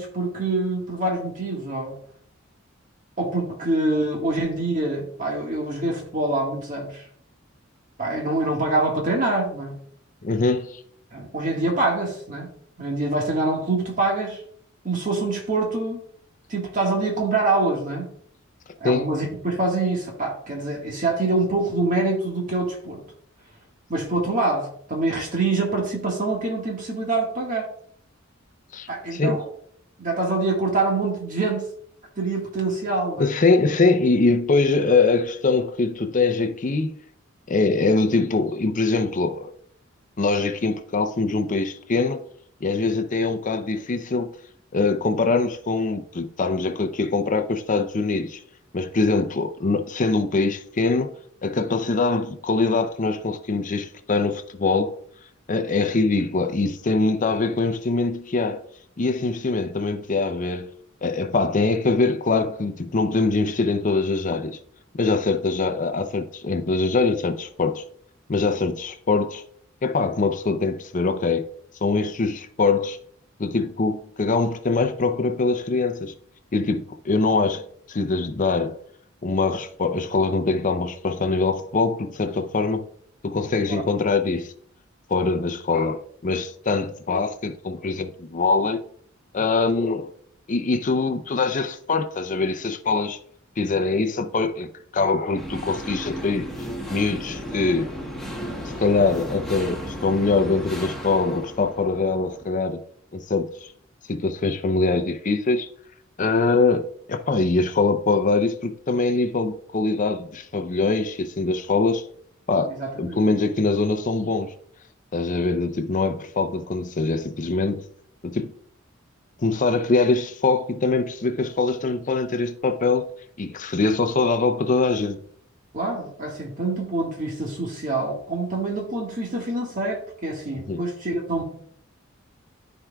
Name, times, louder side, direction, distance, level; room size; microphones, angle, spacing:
voice 1, 0.0-1.9 3.2-7.1 8.0-9.8 11.1-12.5 12.8-14.4 14.8-16.0 16.5-18.1 18.8-23.0 23.9-27.7 28.9-29.4 30.0-31.6 32.2-33.3 83.7-83.9 112.7-113.2 125.7-131.4, right 2 dB, 40° right, 1.6 m, -25 dB
voice 2, 10.2-10.8 18.8-19.1 28.7-29.4 33.2-37.0 37.5-39.5 40.2-42.2 42.6-44.3 44.7-48.4 48.7-51.1 51.4-54.9 55.5-58.6 59.0-60.7 61.0-64.6 64.9-67.8 68.3-69.4 69.8-71.4 71.8-73.0 73.4-76.1 76.5-77.6 77.9-78.8 79.2-82.8 83.2-84.5 85.1-88.8 89.3-90.1 90.5-93.2 93.6-94.7 94.9-96.5 96.9-97.9 98.8-102.8 103.1-103.7 104.1-105.7 106.2-106.8 107.1-112.0 112.5-112.7 113.0-114.5 115.1-117.9 118.2-118.5 119.4-123.1 123.4-125.2 130.7-130.8, left 3 dB, 40° left, 0.6 m, -23 dB
sound 1, 95.4-102.5, equal, ahead, 1.2 m, -34 dB
13.5 x 4.6 x 2.3 m
head